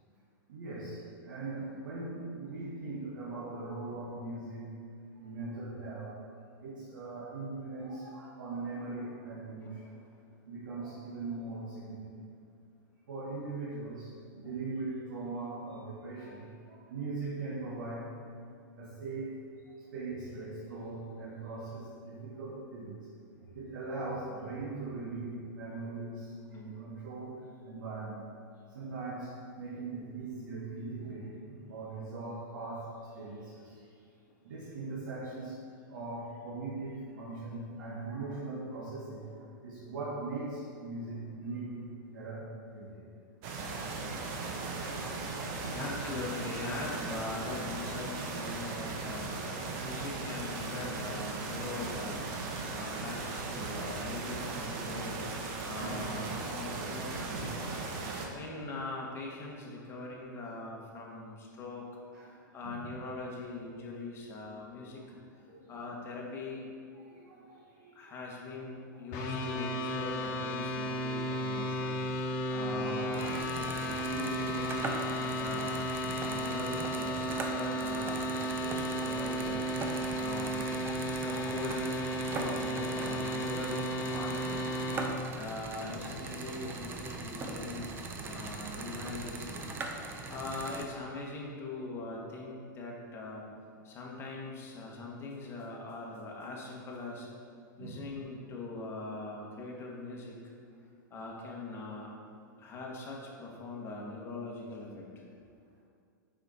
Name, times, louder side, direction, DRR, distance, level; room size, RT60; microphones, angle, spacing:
voice 1, 0.5-4.7 5.1-6.2 6.6-9.9 10.5-12.1 13.1-18.1 18.7-19.4 19.8-23.0 23.5-28.2 28.7-33.8 34.4-35.6 35.9-43.0 45.5-45.8 52.6-53.0 53.5-53.9 55.8-56.1 56.5-56.7 57.0-57.6 58.0-58.4 59.7-59.8 62.1-62.9 64.9-65.2 65.4-65.6 66.9-68.2 68.9-69.6 72.1-73.0 75.0-75.6 78.6-79.0 80.0-80.3 81.1-81.5 89.8-90.2 97.8-98.0, right 3 dB, 75° right, -7 dB, 1.5 m, -41 dB
sound 1, 43.4-58.3, right 3 dB, 45° right, 0.9 m, -37 dB
voice 2, 45.7-49.3 49.8-52.2 52.7-55.3 55.6-57.4 58.0-61.9 62.3-65.0 65.7-66.6 67.9-75.7 76.2-79.6 80.2-80.7 80.9-83.8 84.1-87.9 88.2-89.6 89.9-93.5 93.8-97.3 97.8-100.5 101.1-102.2 102.6-105.2, left 2 dB, 25° left, -3 dB, 1.3 m, -42 dB
sound 2, 69.1-85.1, equal, 50° left, 1.2 m, -34 dB
sound 3, 73.1-90.9, right 3 dB, 20° right, 0.6 m, -40 dB
6.1 x 5.0 x 4.2 m, 2.3 s
hypercardioid pair, 130°, 11 cm